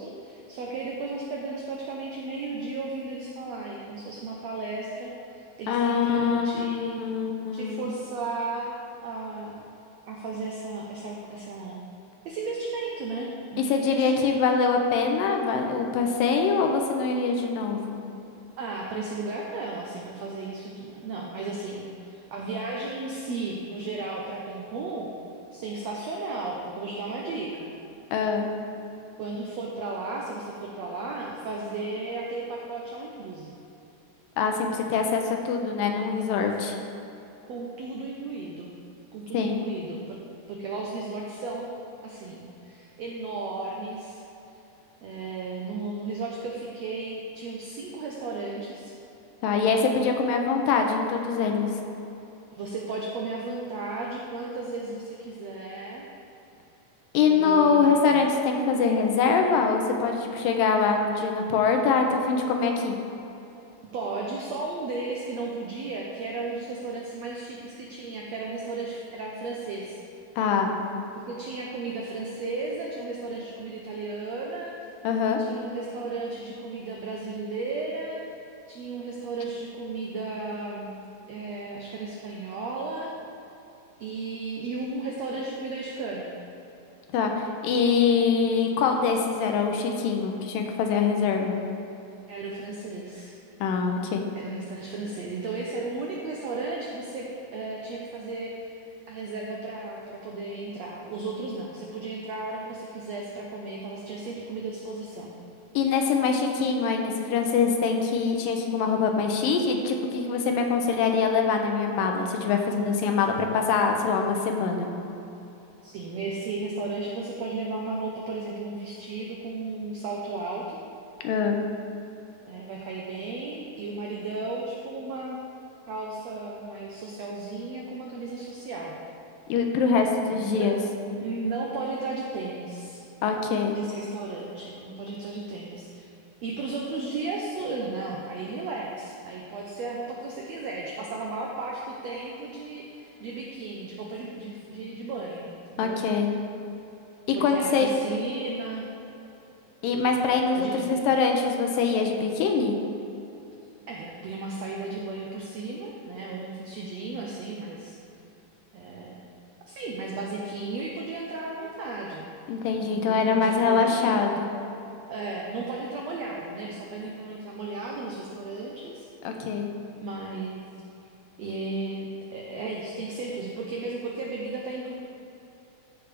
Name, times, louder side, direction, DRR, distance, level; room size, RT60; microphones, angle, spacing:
voice 1, 0.0-7.0 7.5-8.8 9.0-9.6 10.1-11.8 12.2-14.4 18.6-25.1 25.5-27.7 29.2-33.6 37.5-38.7 39.1-40.2 40.5-41.7 42.0-44.2 45.0-48.9 52.5-56.0 57.3-58.1 63.9-70.0 71.3-74.7 75.4-78.2 78.7-80.9 81.3-83.1 84.0-86.3 92.3-93.3 94.3-97.2 97.5-98.8 99.1-105.3 115.8-120.8 122.4-125.4 125.9-129.0 130.3-130.7 131.2-133.0 133.7-136.1 136.4-146.0 147.3-148.9 150.6-151.0 153.9-157.9 158.7-159.3 159.7-162.3 162.8-164.2 165.1-169.0 170.0-170.6 171.4-174.9, right 3 dB, 90° right, -2 dB, 1.5 m, -34 dB
voice 2, 5.7-7.9 13.6-18.0 28.1-28.5 34.4-36.7 39.3-39.6 49.4-51.7 57.1-63.0 70.4-70.7 75.0-75.4 87.1-91.6 93.6-94.2 105.8-114.9 121.2-121.6 129.5-130.8 133.2-133.8 145.8-146.3 147.3-147.9 149.8-152.8 162.5-164.5 169.2-169.7, left 5 dB, 80° left, 3 dB, 2.4 m, -24 dB
15.0 x 6.8 x 3.4 m, 3.0 s
omnidirectional pair, 4.2 m